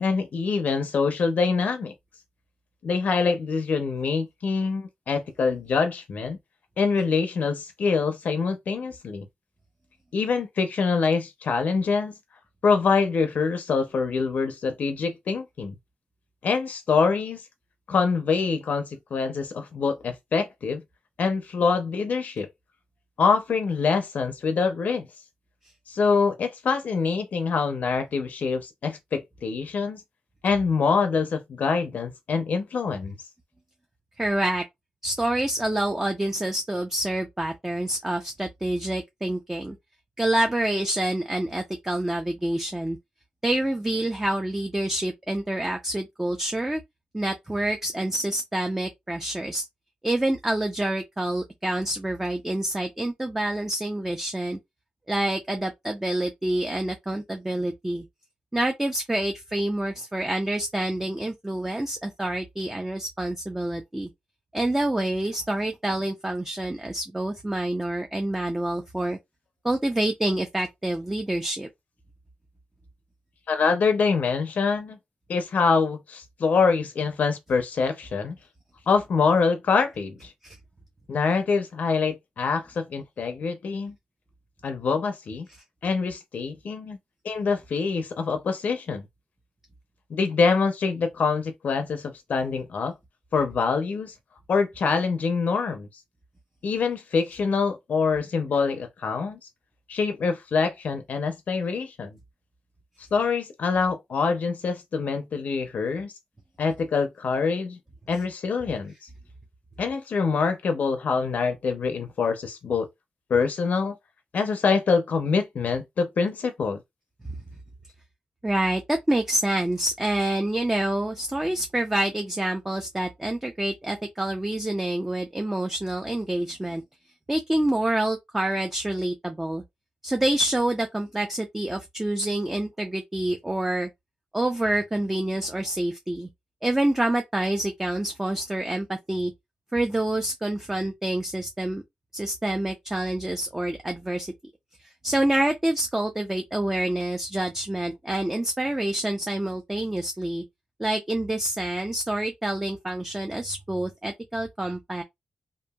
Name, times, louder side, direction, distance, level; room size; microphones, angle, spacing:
voice 1, 0.0-1.9 2.8-6.4 6.8-9.3 10.1-12.1 12.6-15.8 16.4-17.4 17.9-20.8 21.2-22.5 23.2-25.1 25.9-30.0 30.4-33.1 73.5-75.0 75.3-78.4 78.9-80.3 81.1-83.9 84.6-85.5 85.8-87.0 87.2-89.0 90.1-92.9 93.3-94.1 94.5-95.9 96.6-99.4 99.9-102.1 103.1-106.1 106.6-107.8 108.1-108.9 109.8-112.9 113.3-113.9 114.3-116.8, left 5 dB, 65° left, 0.5 m, -25 dB
voice 2, 34.2-34.6 35.0-39.8 40.2-43.0 43.4-46.8 47.1-49.7 50.0-54.6 55.1-58.0 58.5-64.1 64.5-69.2 69.6-71.7 80.4-80.6 118.4-126.8 127.3-129.6 130.0-133.9 134.3-136.3 136.6-139.3 139.7-141.8 142.1-144.3 145.0-150.4 150.8-155.0, right 1 dB, 10° right, 0.5 m, -27 dB
2.8 x 2.5 x 2.2 m
cardioid pair, 90°, 3 cm